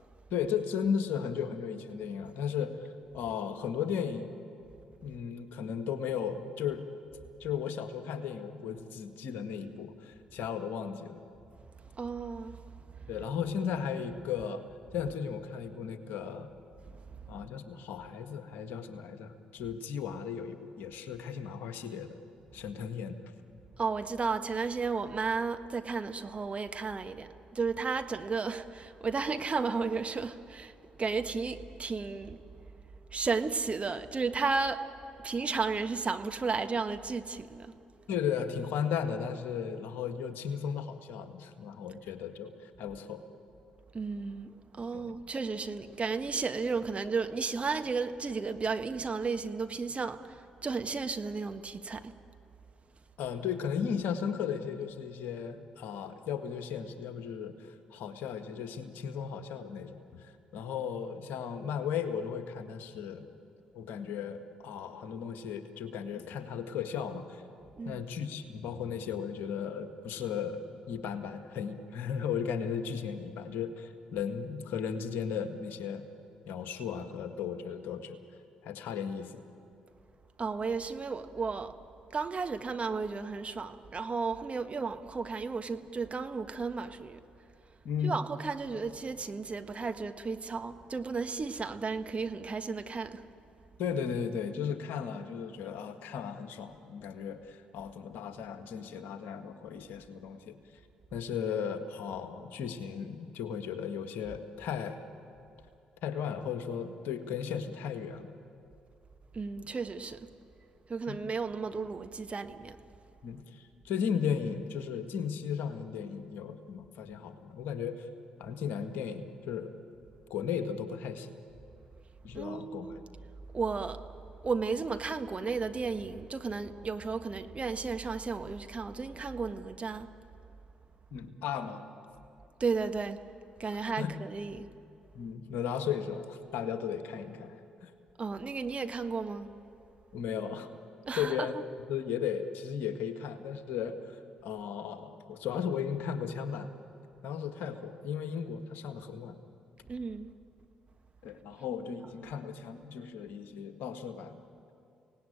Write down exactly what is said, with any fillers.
对，这真的是很久很久以前的电影了。但是，呃，很多电影，嗯，可能都没有，就是就是我小时候看电影，我只记得那一部，其他我都忘记了。哦，对，然后现在还有一个，现在最近我看了一部那个啊，叫什么好孩子，还是叫什么来着？就是鸡娃的有一部，也是开心麻花系列的，沈腾演的。哦，我知道，前段时间我妈在看的时候，我也看了一点，就是她整个，我当时看完我就说，感觉挺挺神奇的，就是她平常人是想不出来这样的剧情的。对对，挺荒诞的，但是然后又轻松的好笑，然后我觉得就还不错。嗯，哦，确实是你感觉你写的这种，可能就你喜欢的这个这几个比较有印象的类型，都偏向就很现实的那种题材。嗯，对，可能印象深刻的一些就是一些啊、要不就现实，要不就是好笑一些，就轻轻松好笑的那种。然后像漫威我都会看，但是我感觉啊、很多东西就感觉看它的特效嘛，那剧情包括那些，我就觉得不是一般般，很我就感觉那剧情很一般，就是人和人之间的那些描述啊和都，我觉得都觉得还差点意思。哦，我也是，因为我我刚开始看漫威觉得很爽，然后后面越往后看，因为我是就是刚入坑嘛，属于越往后看就觉得这些情节不太值得推敲，就不能细想，但是可以很开心的看。对对对对对，就是看了就是觉得啊、看完很爽，感觉啊、怎么大战、正邪大战和一些什么东西，但是哦、剧情就会觉得有些太太乱了，或者说对跟现实太远了。嗯，确实是，有可能没有那么多逻辑在里面。嗯，最近电影就是近期上映电影有什么发现好的吗？我感觉好像近两年电影就是国内的都不太行，不知道国外。我我没怎么看国内的电影，就可能有时候可能院线上线我就去看。我最近看过哪吒，嗯，二嘛，对对对，感觉还可以。嗯，哪吒所以说大家都得看一看。哦，那个你也看过吗？没有，这边就是也得，其实也可以看，但是呃，主要是我已经看过枪版，当时太火，因为英国它上的很晚。嗯，对，然后我就已经看过枪，就是一些盗摄版，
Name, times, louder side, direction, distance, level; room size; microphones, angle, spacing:
voice 1, 0.3-4.3 5.0-6.8 7.4-11.2 13.1-14.6 14.9-16.5 17.3-22.2 22.5-23.2 38.1-43.2 44.9-45.1 53.2-63.3 63.7-67.4 67.8-76.1 76.5-78.2 78.6-79.4 87.8-88.2 93.8-100.6 101.1-105.0 106.0-108.3 113.2-118.1 118.4-119.7 120.3-121.3 122.2-123.0 131.1-131.8 134.0-134.1 135.1-137.9 140.1-140.7 141.1-141.5 141.9-146.7 147.2-149.4 151.2-154.4, left 7 dB, 65° left, 1.6 m, -35 dB
voice 2, 11.9-12.6 13.0-13.1 23.8-30.7 31.0-32.4 33.1-34.8 35.2-37.7 43.9-52.1 67.8-68.0 80.4-81.7 82.1-87.2 88.0-93.2 109.3-110.3 110.9-112.8 122.3-123.0 123.5-124.0 124.4-130.1 132.6-133.2 133.6-134.7 138.2-139.5 141.1-141.5 149.9-150.3, right 4 dB, 35° right, 1.5 m, -33 dB
29.5 x 18.5 x 9.0 m
figure-of-eight pair, 45°, 4 cm